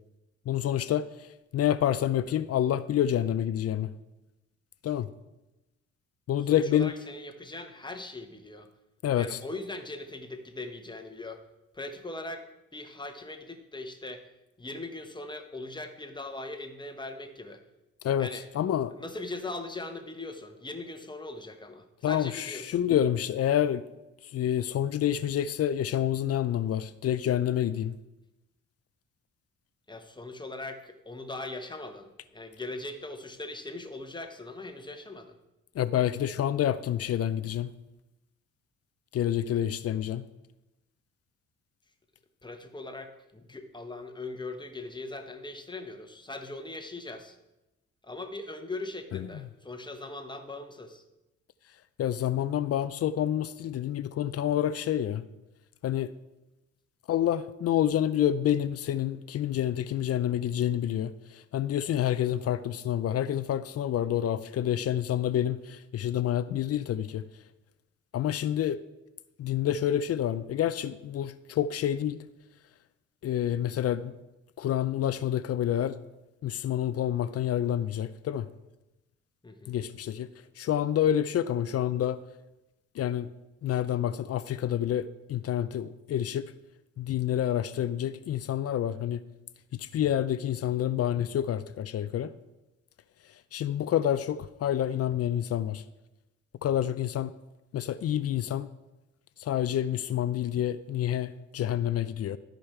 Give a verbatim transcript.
Bunu sonuçta ne yaparsam yapayım Allah biliyor cehenneme gideceğimi. Tamam. Bunu direkt Sonuç benim... senin yapacağın her şeyi biliyor. Evet. Yani o yüzden cennete gidip gidemeyeceğini biliyor. Pratik olarak bir hakime gidip de işte yirmi gün sonra olacak bir davayı eline vermek gibi. Evet yani ama... Nasıl bir ceza alacağını biliyorsun. yirmi gün sonra olacak ama. Tamam şunu diyorum işte eğer sonucu değişmeyecekse yaşamamızın ne anlamı var? Direkt cehenneme gideyim. Ya sonuç olarak onu daha yaşamadın. Yani gelecekte o suçları işlemiş olacaksın ama henüz yaşamadın. Ya belki de şu anda yaptığım bir şeyden gideceğim. Gelecekte de işlemeyeceğim. Pratik olarak Allah'ın öngördüğü geleceği zaten değiştiremiyoruz. Sadece onu yaşayacağız. Ama bir öngörü şeklinde. Sonuçta zamandan bağımsız. Ya zamandan bağımsız olup olmaması değil, dediğim gibi konu tam olarak şey ya. Hani Allah ne olacağını biliyor. Benim, senin, kimin cennete, kimin cehenneme gideceğini biliyor. Hani diyorsun ya herkesin farklı bir sınavı var. Herkesin farklı sınavı var. Doğru, Afrika'da yaşayan insanla benim yaşadığım hayat bir değil tabii ki. Ama şimdi dinde şöyle bir şey de var. E gerçi bu çok şey değil. Ee, mesela Kur'an'ın ulaşmadığı kabileler Müslüman olup olmamaktan yargılanmayacak, değil mi? Hı hı. Geçmişteki. Şu anda öyle bir şey yok ama şu anda yani nereden baksan Afrika'da bile internete erişip dinleri araştırabilecek insanlar var. Hani hiçbir yerdeki insanların bahanesi yok artık aşağı yukarı. Şimdi bu kadar çok hala inanmayan insan var. Bu kadar çok insan, mesela iyi bir insan sadece Müslüman değil diye niye cehenneme gidiyor?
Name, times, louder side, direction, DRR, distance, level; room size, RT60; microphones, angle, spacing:
voice 1, 0.5-3.9 4.8-5.1 6.3-6.9 9.0-9.4 18.0-18.3 18.5-18.9 22.0-23.8 24.2-27.9 35.7-37.7 39.1-40.2 49.1-49.4 52.0-55.2 55.8-56.1 57.1-67.2 68.1-68.8 69.4-72.2 73.2-74.1 74.6-76.0 76.4-78.5 79.7-80.3 80.6-82.2 82.9-83.3 83.6-86.5 87.0-89.2 89.7-92.3 93.5-95.8 96.6-97.3 97.7-98.7 99.4-102.4, left 11 dB, 55° left, 14 dB, 0.5 m, -28 dB
voice 2, 6.4-8.7 9.2-11.4 11.7-12.5 12.7-14.2 14.6-17.6 18.2-18.4 18.9-22.8 29.9-35.4 42.4-47.4 48.0-51.0 79.4-79.8, left 2 dB, 15° left, 6 dB, 1.0 m, -40 dB
13.0 x 5.2 x 4.5 m, 0.97 s
cardioid pair, 90°, 30 cm